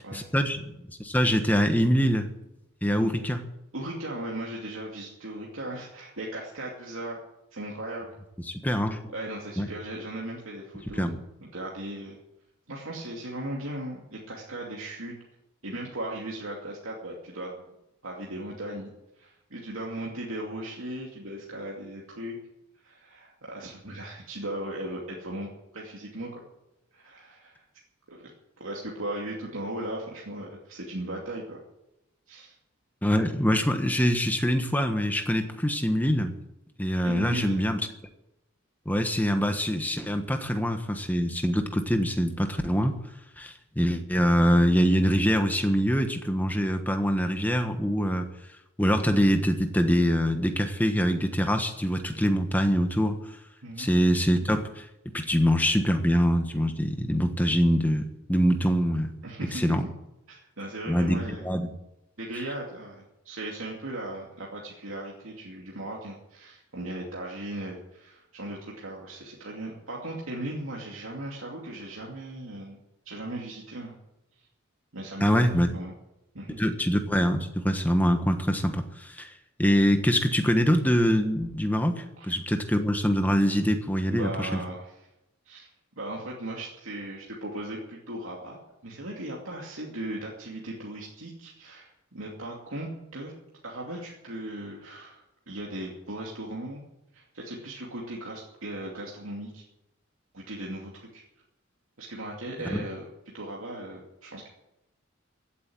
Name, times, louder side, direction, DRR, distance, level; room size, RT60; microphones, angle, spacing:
voice 1, 0.1-2.3 2.8-3.4 8.4-9.0 9.6-9.7 11.0-11.2 33.0-36.3 36.8-37.8 38.8-43.0 43.4-48.3 48.8-53.2 53.8-54.8 55.1-59.1 59.5-59.9 60.9-61.7 75.2-75.7 76.6-79.3 79.6-84.6 102.7-102.9, equal, 10° left, 6 dB, 1.3 m, -24 dB
voice 2, 2.9-3.4 3.7-7.2 7.5-8.1 9.1-11.1 11.4-12.2 12.7-15.1 15.6-17.7 18.0-18.9 19.2-22.4 22.8-26.5 26.9-27.6 28.1-28.3 28.6-31.6 32.3-32.5 37.0-37.7 53.6-54.0 59.2-59.7 60.3-61.5 62.2-72.8 73.1-74.0 74.4-74.5 74.9-75.9 76.3-76.6 82.2-82.3 84.1-85.0 85.4-85.7 86.0-93.3 93.6-96.8 97.1-99.6 100.3-101.2 102.0-103.1 103.3-104.5, right 1 dB, 80° right, -3 dB, 2.6 m, -37 dB
16.0 x 8.5 x 9.3 m, 0.90 s
head